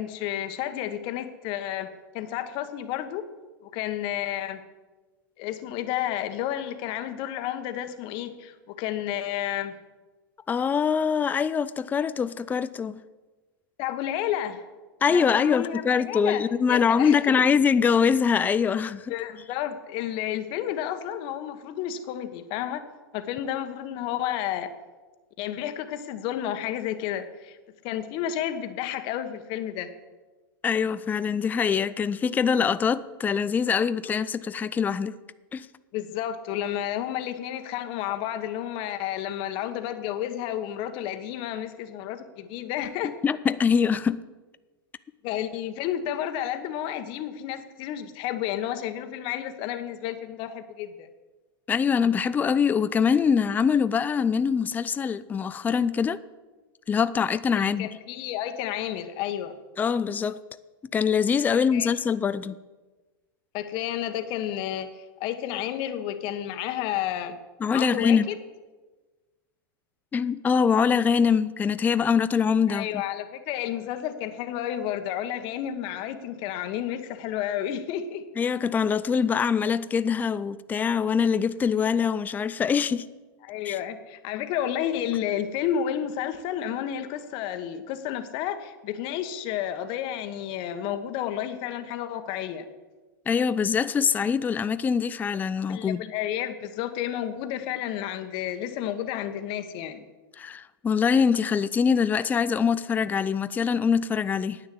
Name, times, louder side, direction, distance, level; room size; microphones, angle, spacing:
voice 1, 0.0-3.2 3.6-4.6 5.4-9.7 13.8-14.6 15.1-16.4 16.7-17.2 19.1-22.8 23.1-24.7 25.4-27.6 27.8-29.9 35.9-43.1 45.2-51.1 57.5-59.5 61.7-61.9 63.5-64.9 65.2-67.4 67.7-68.2 72.7-78.2 83.4-92.6 95.7-100.0, left 11 dB, 45° left, 1.3 m, -31 dB
voice 2, 10.5-13.0 15.0-19.1 30.6-35.2 35.5-35.7 43.0-44.2 51.7-56.2 56.9-57.9 59.8-60.4 60.9-62.6 67.6-68.3 70.1-72.9 78.4-83.1 83.6-83.8 93.3-96.0 100.4-104.6, left 6 dB, 15° left, 0.4 m, -23 dB
9.9 x 9.1 x 7.9 m
hypercardioid pair, 115°, 12 cm